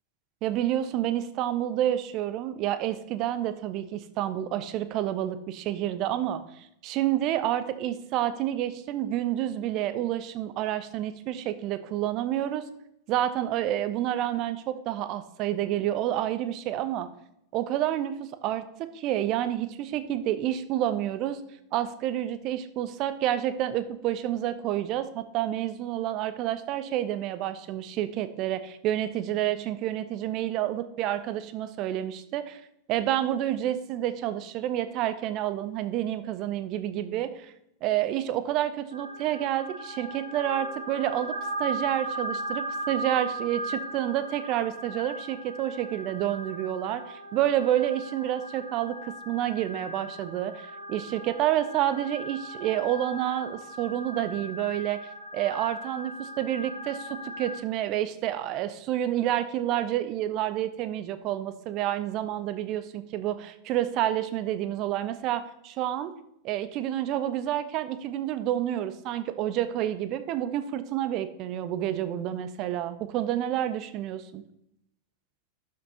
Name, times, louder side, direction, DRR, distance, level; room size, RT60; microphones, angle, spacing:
voice 1, 0.4-12.6 13.1-17.1 17.5-18.6 18.9-21.4 21.7-32.6 32.9-37.5 37.8-55.0 55.3-66.1 66.4-74.4, right 12 dB, 40° right, 12 dB, 0.6 m, -29 dB
sound 1, 38.9-57.6, right 1 dB, 80° right, 1.0 m, -38 dB
12.0 x 6.5 x 2.9 m, 0.80 s
figure-of-eight pair, 90°, 0 cm